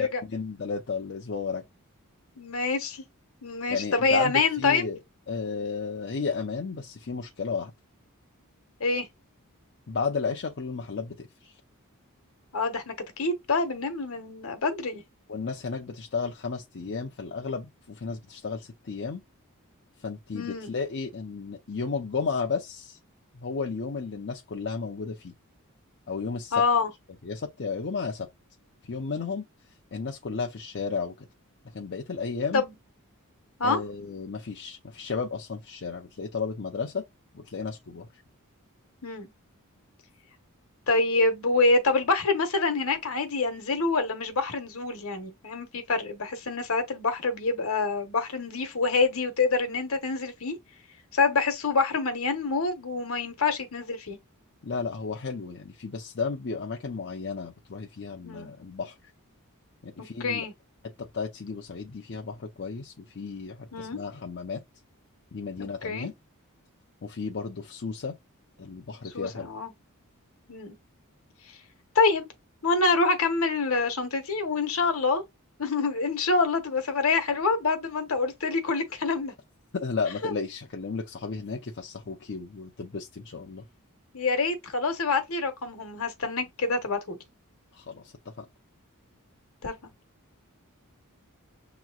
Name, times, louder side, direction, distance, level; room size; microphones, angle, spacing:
voice 1, 0.0-1.6 3.7-5.0 5.3-7.7 9.9-11.5 15.3-19.2 20.0-23.0 23.3-25.3 26.1-26.6 27.2-28.3 28.9-29.5 29.9-31.3 31.7-32.6 33.6-37.0 37.3-38.1 54.6-59.0 59.8-60.5 61.0-64.6 65.3-66.1 67.0-68.1 68.6-69.5 79.8-83.7 87.7-88.5, left 5 dB, 50° left, 0.6 m, -33 dB
voice 2, 2.4-3.0 3.4-4.9 8.8-9.1 12.5-15.0 20.3-20.7 26.5-26.9 32.5-32.7 33.6-33.8 39.0-39.3 40.9-50.6 51.1-54.2 58.2-58.5 60.2-60.5 63.7-64.0 65.6-66.1 69.1-69.7 70.5-70.7 71.9-72.3 72.6-75.2 75.6-79.3 80.2-80.3 84.1-87.2 89.6-89.7, left 3 dB, 70° left, 1.1 m, -26 dB
6.9 x 3.0 x 2.3 m
head